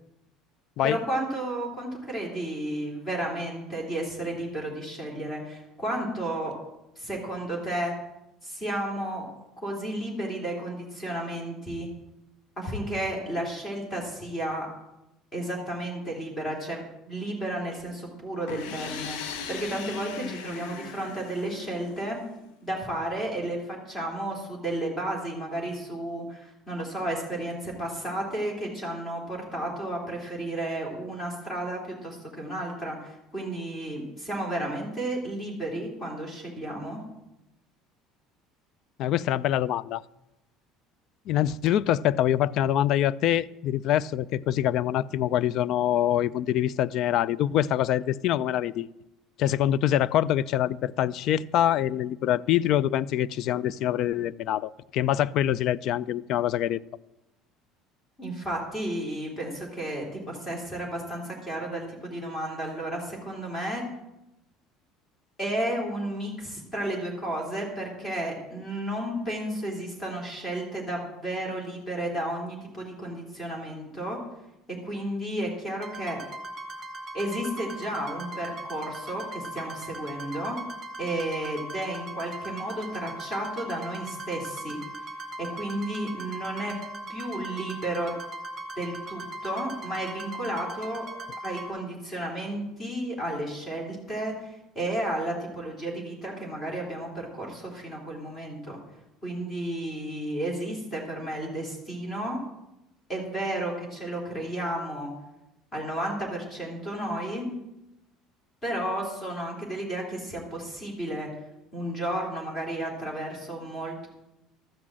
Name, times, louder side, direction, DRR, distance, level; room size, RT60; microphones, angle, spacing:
voice 1, 0.8-6.6 7.0-7.9 8.4-9.2 9.6-11.9 12.6-14.7 15.3-22.2 22.6-37.0 58.2-63.8 65.4-74.2 74.7-76.2 77.1-80.6 81.0-84.8 85.4-86.7 87.1-88.2 88.8-91.0 91.4-98.8 99.2-102.4 103.1-105.1 105.7-107.5 108.6-111.3 111.7-114.1, right 1 dB, 20° left, -1 dB, 3.1 m, -32 dB
sound 1, 18.5-22.2, left 6 dB, 85° left, 1.0 m, -38 dB
voice 2, 39.0-40.0 41.3-48.9 49.4-56.8, left 11 dB, 50° left, 21 dB, 0.3 m, -25 dB
sound 2, 75.8-91.7, right 1 dB, 25° right, 1.3 m, -39 dB
13.0 x 6.2 x 7.6 m, 0.91 s
cardioid pair, 165°, 0 cm